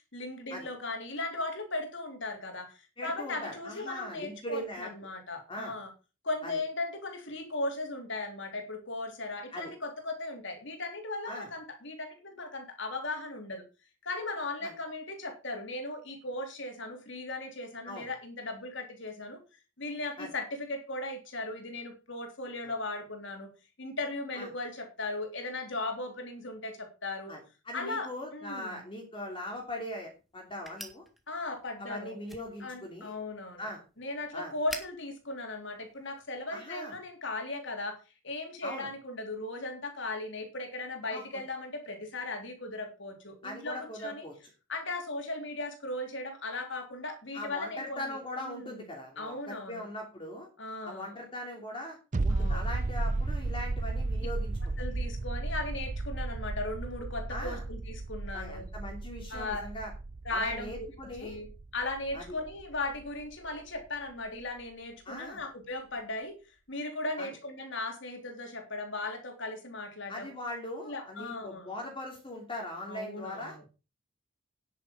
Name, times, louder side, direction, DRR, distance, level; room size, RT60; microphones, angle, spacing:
voice 1, 0.1-5.9 6.2-13.6 14.0-19.4 19.8-23.5 23.8-27.3 27.7-28.8 31.3-32.2 32.6-33.7 34.0-38.0 38.2-44.3 44.7-48.2 48.5-48.8 49.2-49.8 50.6-51.1 52.3-52.7 54.8-58.6 59.3-59.7 60.3-60.8 61.2-61.5 61.7-66.4 66.7-70.3 70.8-71.7 72.9-73.6, left 2 dB, 65° left, 4 dB, 3.7 m, -37 dB
voice 2, 3.0-4.9 5.5-5.7 6.4-6.6 9.5-9.7 11.3-11.5 14.6-14.7 17.9-18.1 20.2-20.3 24.3-24.5 27.3-27.4 27.6-31.0 31.8-33.1 33.6-33.8 34.3-34.5 36.5-37.0 38.6-38.9 41.1-41.3 43.4-44.3 47.3-50.5 50.8-52.0 52.2-54.7 57.3-57.6 58.3-59.9 60.3-61.4 62.1-62.4 65.0-65.4 67.2-67.3 70.1-73.6, left 1 dB, 25° left, 0 dB, 3.0 m, -40 dB
Zippo Lighter, 29.3-36.4, equal, ahead, 1.9 m, -50 dB
sound 1, 52.1-63.5 63.8-63.9, right 2 dB, 40° right, 0.5 m, -34 dB
10.0 x 9.2 x 5.4 m, 0.33 s
head